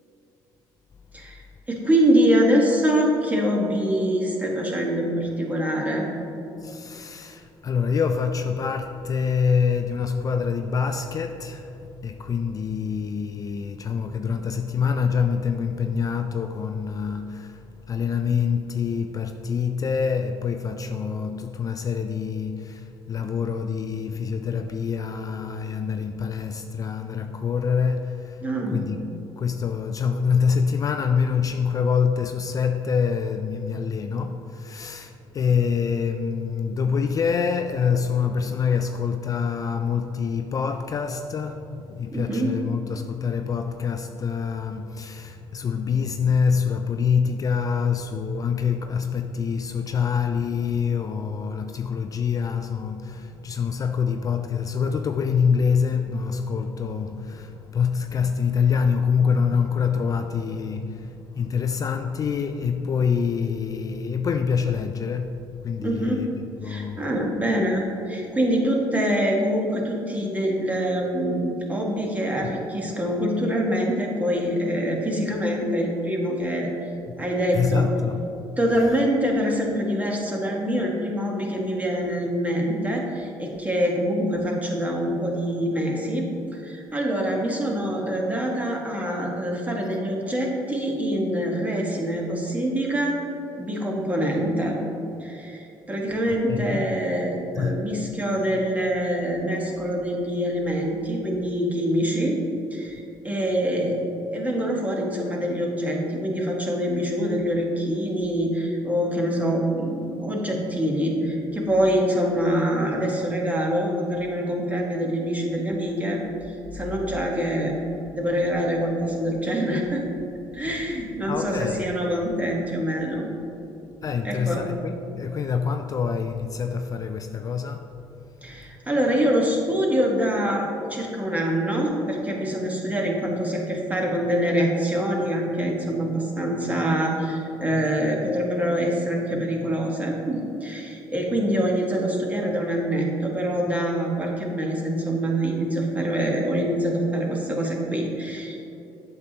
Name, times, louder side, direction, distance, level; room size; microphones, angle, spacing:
voice 1, 1.7-6.1 28.4-28.8 42.1-42.5 65.8-66.2 66.6-76.7 77.2-77.9 78.6-93.3 93.6-94.8 95.2-102.3 102.7-104.0 104.3-116.2 116.7-117.7 118.1-120.0 120.5-123.3 124.2-124.6 128.4-148.6, equal, 15° right, 1.4 m, -25 dB
voice 2, 6.6-29.0 29.4-67.2 72.4-72.6 77.1-77.3 77.5-78.3 78.6-79.0 96.3-96.9 97.6-97.9 120.6-121.9 124.0-127.9, left 6 dB, 40° left, 0.4 m, -26 dB
8.1 x 6.7 x 2.9 m
cardioid pair, 85°, 9 cm